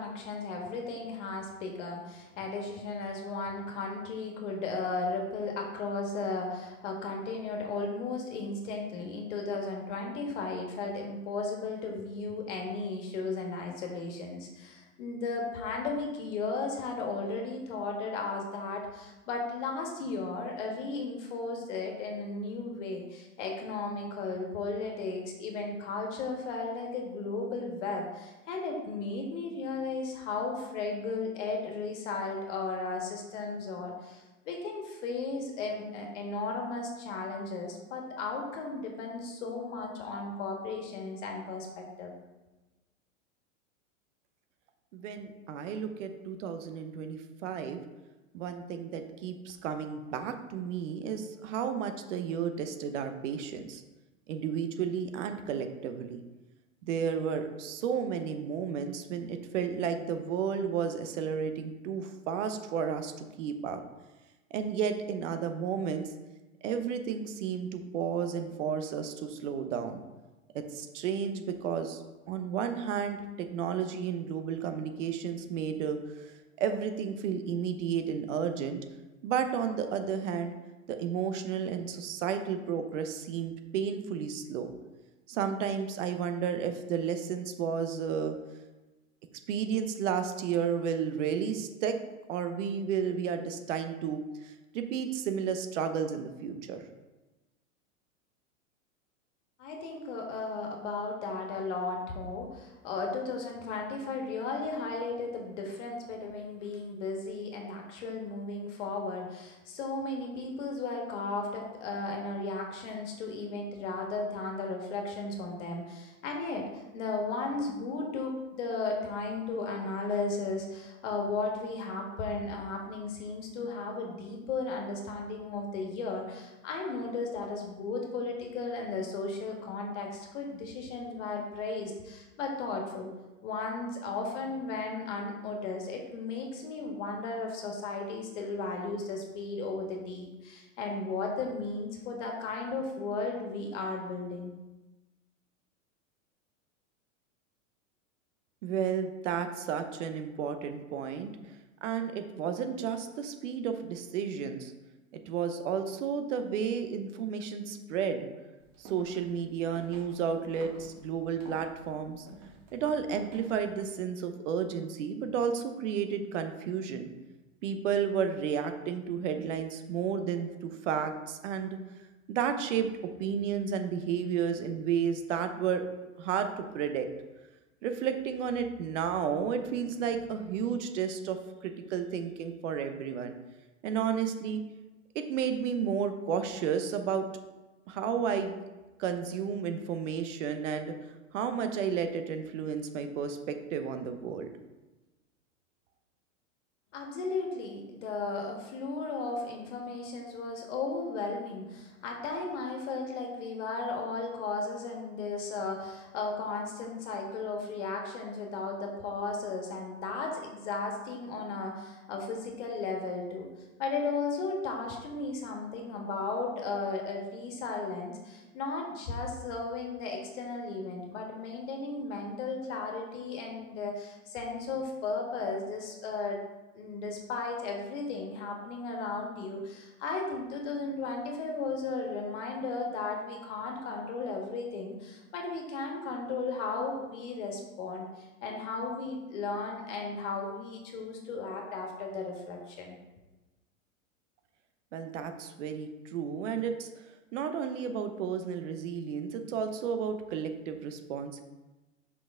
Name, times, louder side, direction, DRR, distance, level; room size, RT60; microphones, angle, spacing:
voice 1, 0.0-42.2 99.6-133.1 133.4-144.5 196.9-213.5 213.8-226.5 226.7-243.0, left 3 dB, 60° left, 1 dB, 1.6 m, -35 dB
voice 2, 44.9-47.8 48.3-53.8 54.3-56.2 56.8-63.8 64.5-66.1 66.6-70.0 70.5-72.0 72.3-76.0 76.6-78.8 79.2-80.5 80.9-84.7 85.3-88.3 89.5-92.0 92.3-96.9 148.6-151.4 151.8-154.7 155.1-158.3 158.8-162.3 162.7-167.1 167.6-171.8 172.3-175.8 176.2-177.1 177.8-183.3 183.8-184.6 185.1-187.3 187.9-188.6 189.0-190.9 191.3-194.5 244.9-246.9 247.3-251.4, right 7 dB, 65° right, 8 dB, 0.9 m, -32 dB
sound 1, 158.6-163.8, right 2 dB, 40° right, 1.7 m, -52 dB
5.5 x 5.3 x 3.7 m, 1.1 s
hypercardioid pair, 110°, 40 cm